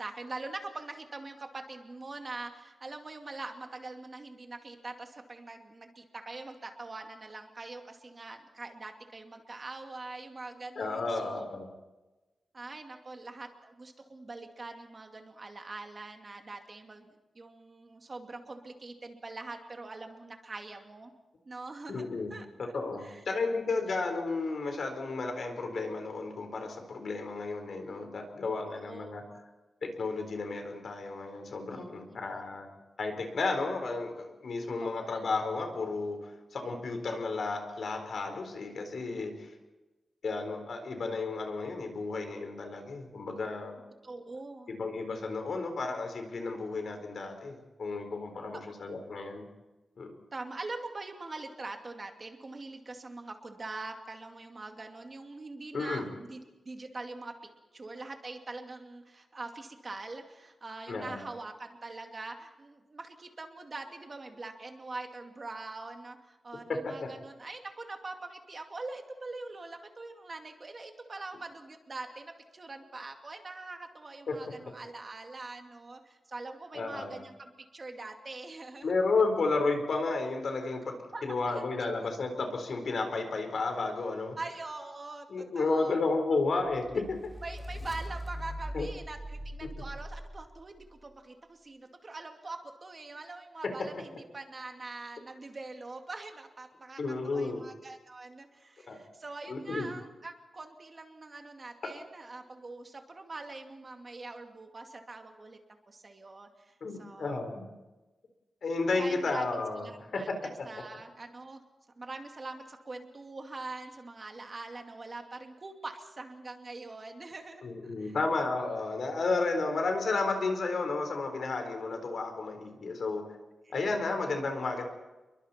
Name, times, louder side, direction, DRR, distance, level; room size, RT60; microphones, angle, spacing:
voice 1, 0.0-11.4 12.5-21.1 21.5-22.5 23.0-23.2 28.7-29.4 31.7-32.2 34.8-35.1 44.0-44.7 48.5-48.6 50.3-56.4 56.7-78.9 81.1-81.7 84.4-86.0 87.4-105.6 105.9-107.4 108.9-109.4 109.8-111.6 112.0-118.2 123.6-123.7, right 3 dB, 35° right, 4 dB, 2.2 m, -43 dB
voice 2, 10.8-11.7 21.9-22.3 22.6-29.2 29.8-32.7 33.0-36.2 36.5-39.5 40.2-43.7 44.7-49.5 50.0-50.1 55.7-56.1 60.9-61.2 66.7-67.1 74.3-74.4 76.7-77.2 78.8-84.4 85.3-87.0 88.7-88.9 89.6-89.7 97.0-97.6 98.9-99.0 99.5-99.9 106.8-107.6 108.6-109.9 110.1-110.7 117.6-123.2 123.7-124.8, left 3 dB, 60° left, 5 dB, 4.3 m, -32 dB
sound 1, 86.7-90.9, equal, ahead, 2.3 m, -41 dB
29.0 x 23.0 x 4.4 m, 1.1 s
wide cardioid pair, 150°, 0 cm